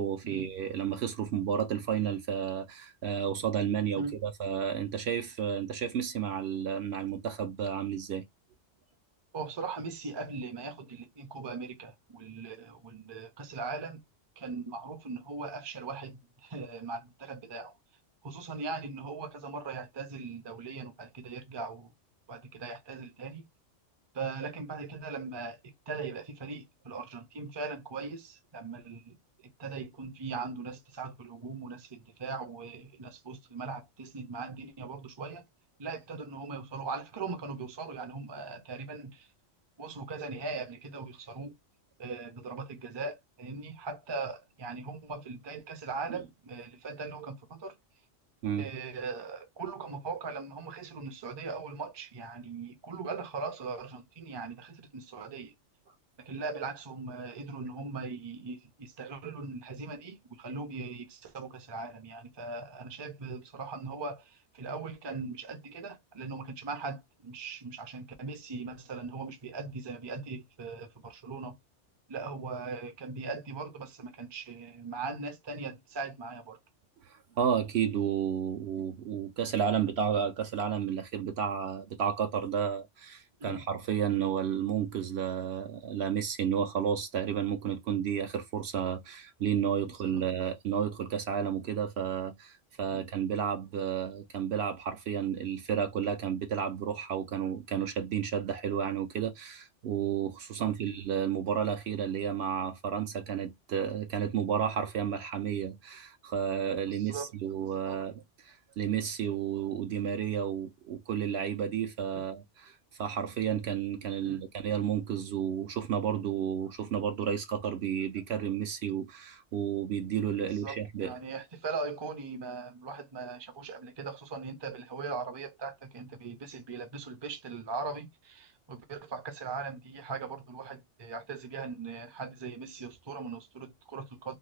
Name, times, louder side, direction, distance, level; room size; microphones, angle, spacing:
voice 1, 0.0-8.2 46.1-46.2 48.4-48.7 77.4-121.1, right 8 dB, 65° right, 0.8 m, -32 dB
voice 2, 9.3-14.0 14.4-17.7 18.2-21.9 22.3-23.5 24.1-25.6 25.9-29.2 29.6-35.4 35.8-39.3 39.8-41.5 42.0-47.8 48.6-55.5 56.2-71.6 72.1-76.6 83.4-83.6 90.0-90.3 100.6-100.7 106.9-107.3 107.6-108.0 112.1-112.2 114.2-114.4 120.6-134.4, right 4 dB, 30° right, 0.5 m, -40 dB
2.6 x 2.3 x 3.2 m
omnidirectional pair, 1.3 m